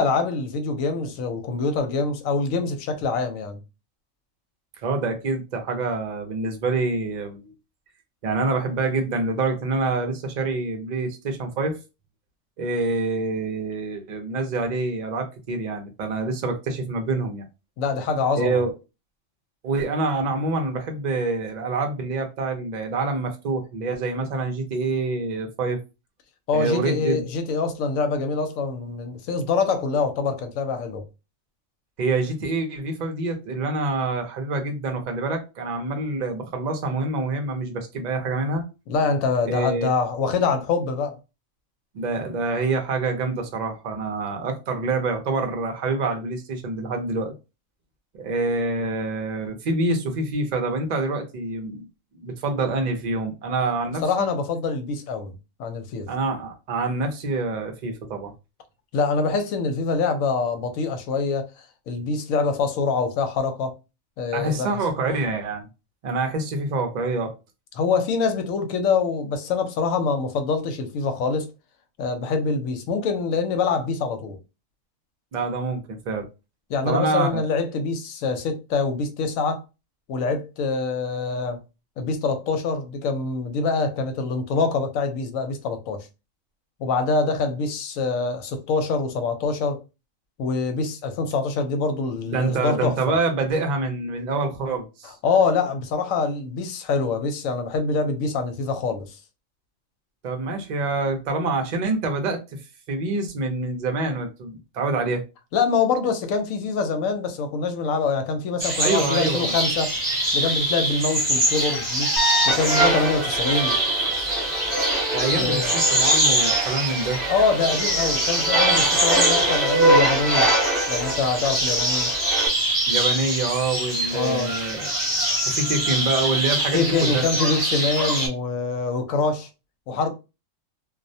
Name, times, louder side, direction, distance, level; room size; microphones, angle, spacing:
voice 1, 0.0-3.6 17.8-18.6 26.5-31.0 38.9-41.2 53.9-56.1 58.9-63.7 64.2-64.7 67.8-71.5 72.0-74.4 76.7-79.6 80.1-81.6 82.0-86.1 86.8-89.8 90.4-93.1 95.0-99.2 105.5-110.0 110.3-112.1 112.5-113.8 115.3-115.7 117.3-120.5 120.9-122.1 124.1-124.5 126.7-129.5 129.9-130.1, left 4 dB, 85° left, 1.0 m, -25 dB
voice 2, 4.8-7.4 8.2-11.8 12.6-17.5 18.4-18.7 19.6-25.8 26.5-27.2 32.0-38.6 39.5-39.9 41.9-47.3 48.1-51.9 52.1-54.3 56.1-58.3 64.3-65.7 66.0-67.3 75.3-76.2 76.8-77.4 92.2-95.2 100.2-102.4 102.9-105.2 108.8-109.5 115.1-117.2 122.9-124.9 125.5-127.2, right 3 dB, 50° right, 0.5 m, -26 dB
sound 1, 108.6-128.3, right 1 dB, 30° right, 0.8 m, -24 dB
sound 2, 112.2-122.5, right 1 dB, ahead, 0.4 m, -24 dB
2.3 x 2.1 x 2.6 m
omnidirectional pair, 1.4 m